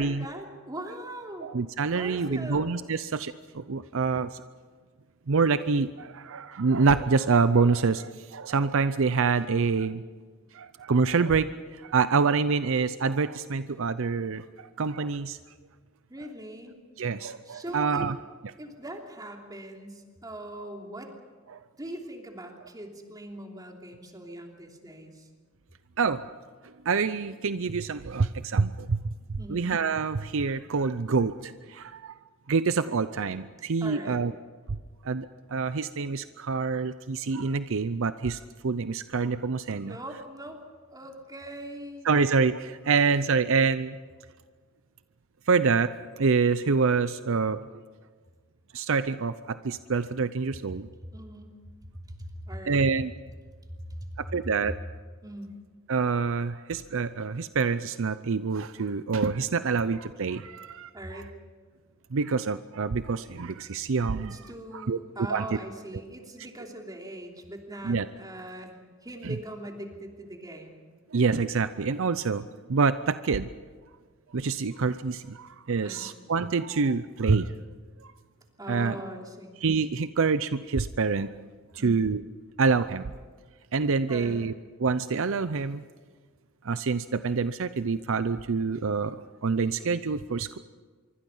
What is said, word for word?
With salary, with bonuses, such uh, more likely not just uh, bonuses. Sometimes they had a commercial break. Uh, uh, what I mean is advertisement to other companies. Yes. Uh, So, yeah. if that happens, uh, what do you think about kids playing mobile games so young these days? Oh, I can give you some uh, example. We Mm-hmm. have here called Goat, greatest of all time. All He, uh, right. uh, uh, his name is Carl T C in the game, but his full name is Carl Nepomuceno. Nope, nope. Okay. Sorry, sorry, and sorry, and for that is he was uh, starting off at least twelve to thirteen years old, Mm-hmm. All right. and after that, Mm. uh, his uh, uh, his parents is not able to, or he's not allowing to play All right. because of uh, because him because he's young. It's He, too. he Oh, wanted I see. It's because of the age, but not yes, uh, him become addicted to the game. yes, exactly, and also, but the kid, which is the Cartesi, is Mm. wanted to play. Uh, Oh, I see. he, he encouraged his parent Mm. to allow him, and then All right. they once they allow him, uh, since the pandemic started, they follow to uh, online schedule for school.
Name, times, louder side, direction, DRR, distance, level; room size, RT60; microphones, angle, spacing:
voice 1, 0.0-1.5 1.9-2.7 16.1-16.8 17.5-18.1 18.6-21.1 21.8-25.3 29.4-29.7 33.8-34.2 39.8-40.6 40.9-42.1 51.1-51.6 52.0-52.9 53.9-54.1 55.2-55.5 60.9-61.3 64.2-68.7 69.0-70.8 75.8-76.1 78.6-79.5 81.8-82.0 84.1-84.4, right 1 dB, 20° right, 1 dB, 3.1 m, -41 dB
voice 2, 1.4-4.4 5.3-10.0 10.5-15.4 17.0-18.2 26.0-26.2 26.8-32.1 32.5-34.3 34.7-34.8 35.0-40.0 42.0-44.0 45.5-47.7 48.7-50.9 52.7-53.1 54.2-54.8 55.9-61.2 62.1-64.4 64.7-65.0 65.3-65.5 67.8-68.1 69.2-69.4 71.1-73.5 74.3-77.6 78.0-78.1 78.7-79.0 79.6-81.3 81.8-82.2 82.6-83.1 83.7-84.5 84.8-85.8 86.6-90.6, right 4 dB, 65° right, 13 dB, 0.6 m, -26 dB
25.5 x 24.0 x 5.6 m, 1.5 s
head